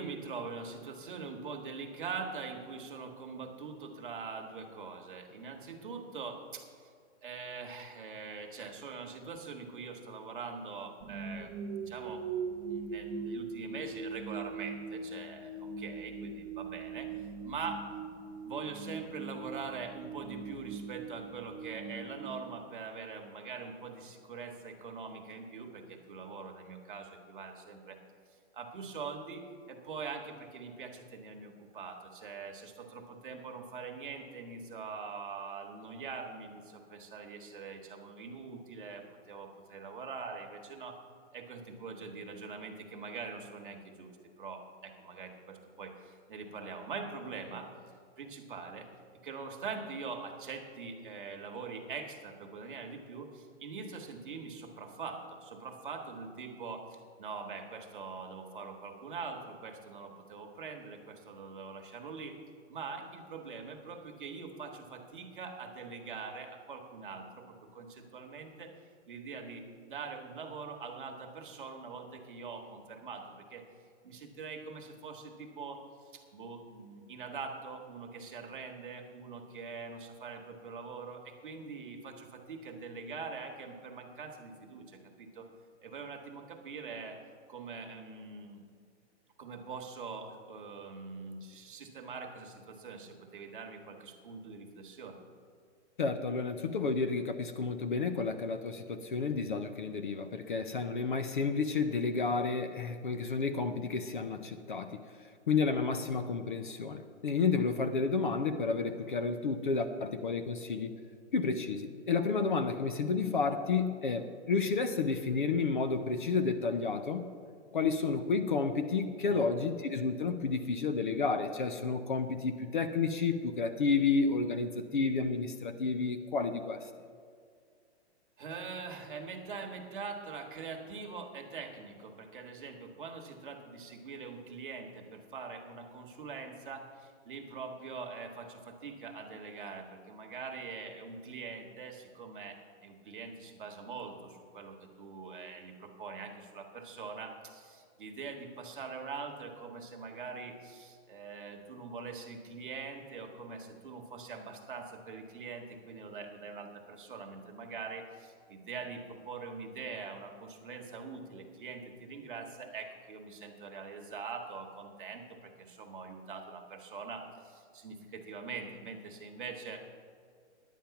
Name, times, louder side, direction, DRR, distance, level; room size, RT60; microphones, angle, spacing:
voice 1, 0.0-6.9 7.2-12.2 12.7-17.8 18.4-28.0 28.5-41.0 41.3-47.7 48.2-48.9 49.2-62.3 62.7-68.8 69.1-73.6 74.0-75.8 76.1-85.5 85.8-87.2 87.5-88.7 89.4-95.2 119.3-119.6 128.4-169.8, right 5 dB, 45° right, 3 dB, 1.3 m, -43 dB
sound 1, 11.0-23.2, right 5 dB, 20° right, 0.7 m, -41 dB
voice 2, 96.0-105.0 105.5-110.9 111.3-117.3 117.7-126.8, left 4 dB, 45° left, 9 dB, 0.6 m, -31 dB
10.0 x 9.0 x 5.7 m, 2.2 s
hypercardioid pair, 180°, 35 cm